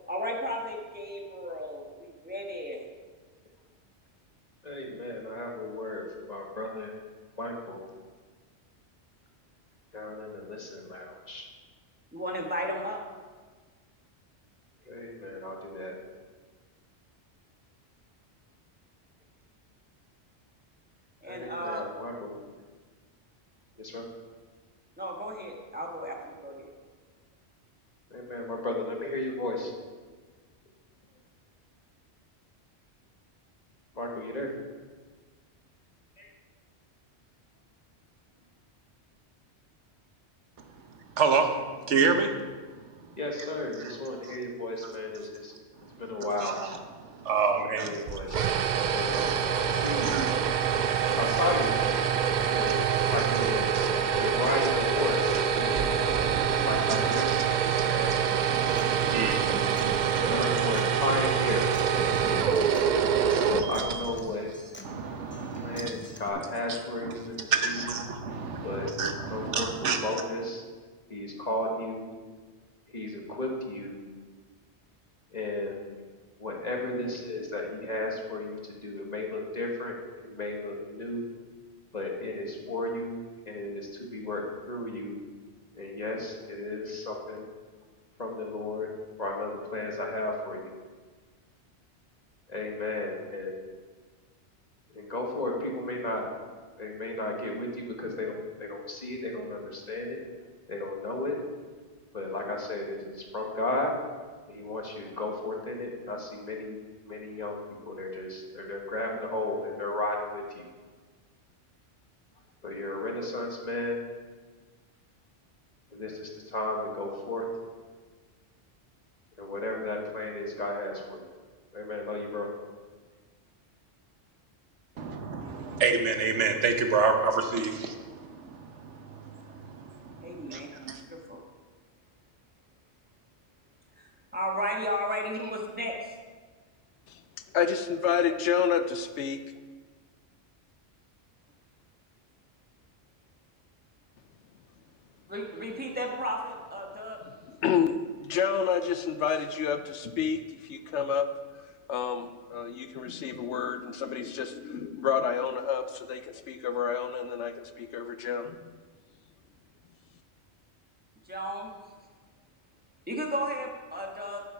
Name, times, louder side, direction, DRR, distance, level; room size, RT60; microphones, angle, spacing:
voice 1, 0.1-2.8 12.1-13.0 21.2-21.9 25.0-26.7 130.2-130.7 131.1-131.4 134.0-136.1 145.3-147.2 161.3-161.7 163.1-164.4, equal, 10° right, 0 dB, 1.3 m, -34 dB
voice 2, 4.6-6.0 6.3-7.0 7.4-7.8 9.9-11.4 14.8-15.9 21.2-22.3 23.8-24.1 28.1-29.7 33.9-34.5 36.2-36.3 43.2-45.5 46.0-46.6 47.6-48.4 48.9-49.3 49.6-50.2 51.1-51.8 52.4-53.7 54.1-55.5 56.5-58.2 60.1-61.7 63.3-64.5 65.6-67.8 68.6-68.9 69.3-70.6 71.1-72.1 72.9-74.0 75.3-75.9 76.4-79.9 80.2-81.2 81.9-85.2 85.7-87.4 88.2-88.9 89.2-90.7 92.5-93.6 94.9-96.2 96.8-100.2 100.7-101.4 102.1-103.9 104.5-107.6 107.9-110.7 112.6-114.0 115.9-117.5 119.4-121.2 121.7-122.5, left 2 dB, 35° left, 0 dB, 1.6 m, -34 dB
voice 3, 40.6-42.3 42.6-43.1 43.8-44.0 44.2-44.4 44.8-44.9 45.8-46.0 46.4-51.2 52.0-52.8 53.7-54.4 55.6-58.2 58.5-60.6 61.9-63.8 64.8-66.0 66.3-66.4 66.7-67.1 67.5-70.0 125.0-131.0, right 5 dB, 90° right, 6 dB, 1.3 m, -31 dB
sound 1, 48.1-64.3, right 7 dB, 55° right, 0.5 m, -26 dB
Acoustic guitar, 58.3-66.3, left 2 dB, 10° left, 0.8 m, -45 dB
voice 4, 137.5-139.4 147.5-151.3 151.9-158.7, left 7 dB, 80° left, 10 dB, 0.9 m, -29 dB
11.0 x 7.3 x 4.8 m, 1.4 s
omnidirectional pair, 1.2 m